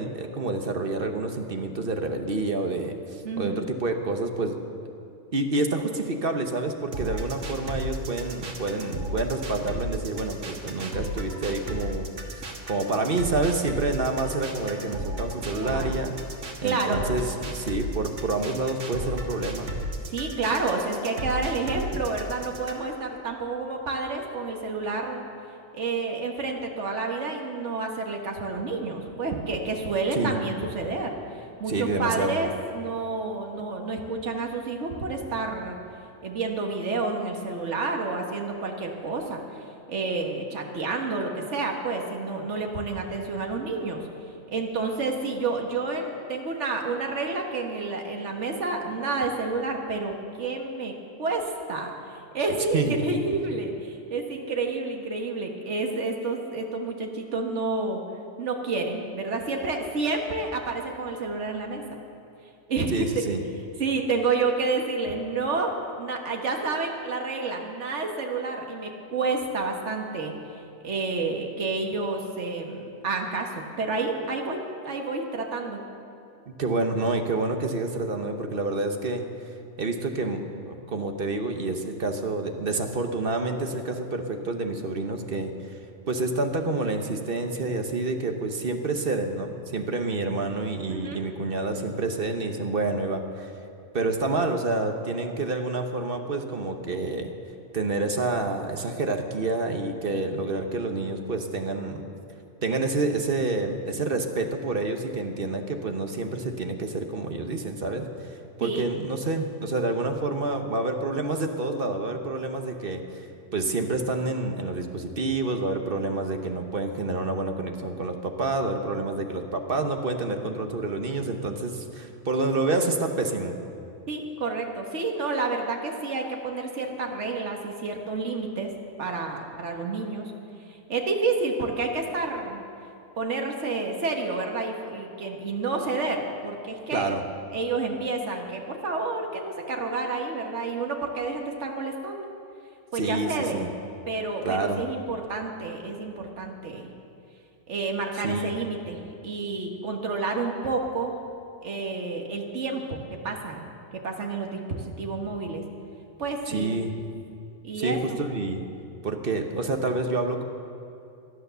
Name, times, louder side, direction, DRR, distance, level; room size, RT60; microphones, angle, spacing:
voice 1, 0.0-4.6 5.3-12.0 12.7-16.1 16.6-19.7 30.1-30.3 31.7-32.4 52.7-53.0 62.9-63.4 76.5-79.2 79.8-85.5 86.1-93.5 93.9-97.3 97.7-102.0 102.6-108.3 108.6-113.3 113.5-123.5 136.9-137.2 142.9-143.7 144.4-144.8 148.2-148.5 156.5-156.9 157.7-158.6 159.0-160.4, right 2 dB, 45° right, 5 dB, 1.2 m, -28 dB
voice 2, 3.2-3.6 15.5-16.0 16.6-17.0 20.1-25.2 25.7-31.1 31.6-35.8 36.2-39.4 39.9-44.0 44.5-50.9 51.2-51.9 52.3-58.0 58.4-61.8 62.7-63.1 63.8-65.7 66.0-70.3 70.8-75.8 90.9-91.2 100.1-100.2 108.6-108.9 124.1-128.7 129.0-130.3 130.9-132.6 133.2-137.1 137.5-142.3 142.9-143.6 144.1-146.9 147.7-151.1 151.6-155.6 156.2-156.9 157.6-158.2, right 3 dB, 65° right, 2 dB, 1.7 m, -29 dB
sound 1, 6.9-22.9, right 1 dB, 85° right, 2.0 m, -34 dB
17.5 x 11.5 x 6.9 m, 2.6 s
omnidirectional pair, 1.3 m